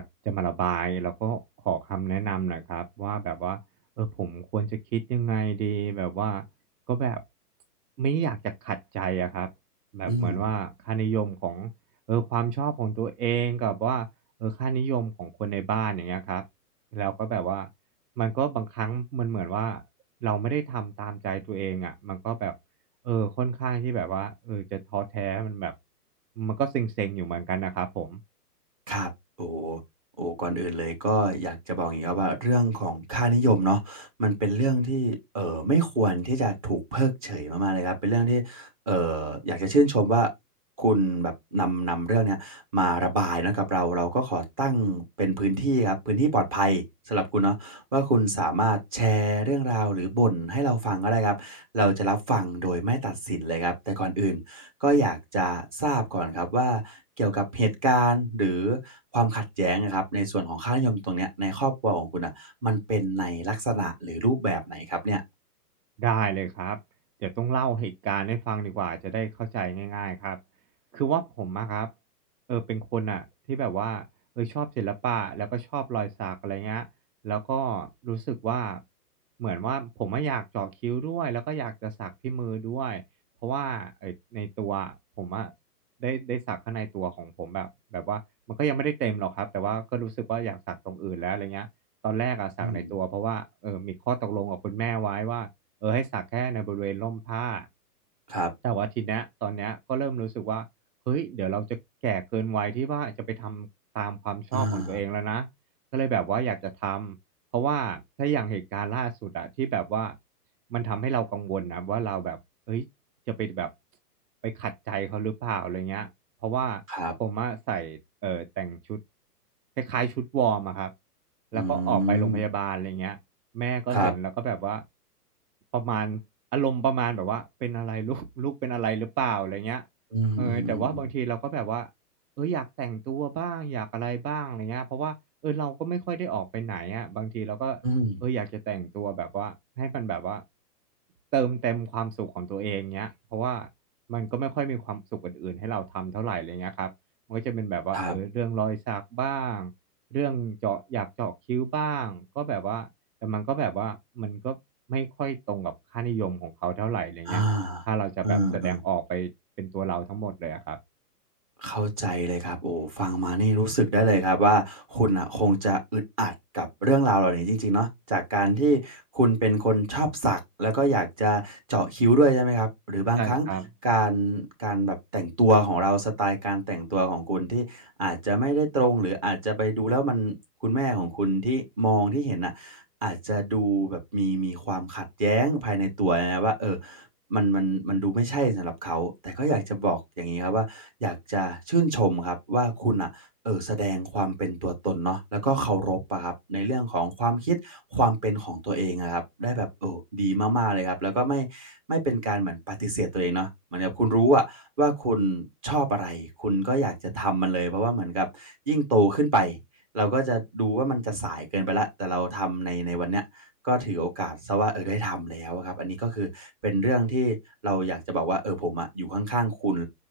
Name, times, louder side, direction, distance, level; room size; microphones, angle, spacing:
voice 1, 0.0-3.6 4.0-6.4 6.9-7.2 8.0-9.5 9.9-11.7 12.1-14.1 14.4-16.4 16.9-17.7 18.2-19.8 20.2-22.5 23.0-25.7 26.4-28.2 66.0-66.8 67.2-70.4 70.9-71.9 72.5-74.1 74.4-76.9 77.2-78.8 79.4-83.0 83.4-85.5 86.0-88.2 88.6-91.7 92.0-95.5 95.8-97.7 98.6-100.7 101.1-101.8 102.0-103.7 103.9-105.5 105.9-107.2 107.5-110.2 110.7-112.4 112.7-112.9 113.3-113.7 114.4-116.1 116.4-116.8 117.2-119.0 119.8-120.9 121.5-123.2 123.5-124.8 125.7-126.2 126.5-129.8 130.4-131.9 132.4-135.2 135.4-137.8 138.2-140.4 141.3-143.7 144.1-146.9 147.3-149.7 150.1-152.9 153.2-154.6 154.9-157.4 157.9-159.3 159.6-160.8 173.2-173.6, right 8 dB, 75° right, 0.7 m, -29 dB
voice 2, 10.1-10.5 28.9-29.1 29.4-29.8 30.2-40.3 40.8-65.2 92.6-92.9 98.3-98.5 104.5-105.0 116.9-117.1 121.5-122.4 123.9-124.1 130.1-131.0 137.8-138.2 147.9-148.1 157.3-157.8 158.2-158.8 161.6-173.5 173.8-180.4 180.6-209.6 209.9-217.4 217.6-219.8, right 2 dB, 25° right, 0.6 m, -25 dB
4.7 x 2.5 x 3.0 m
hypercardioid pair, 150°, 48 cm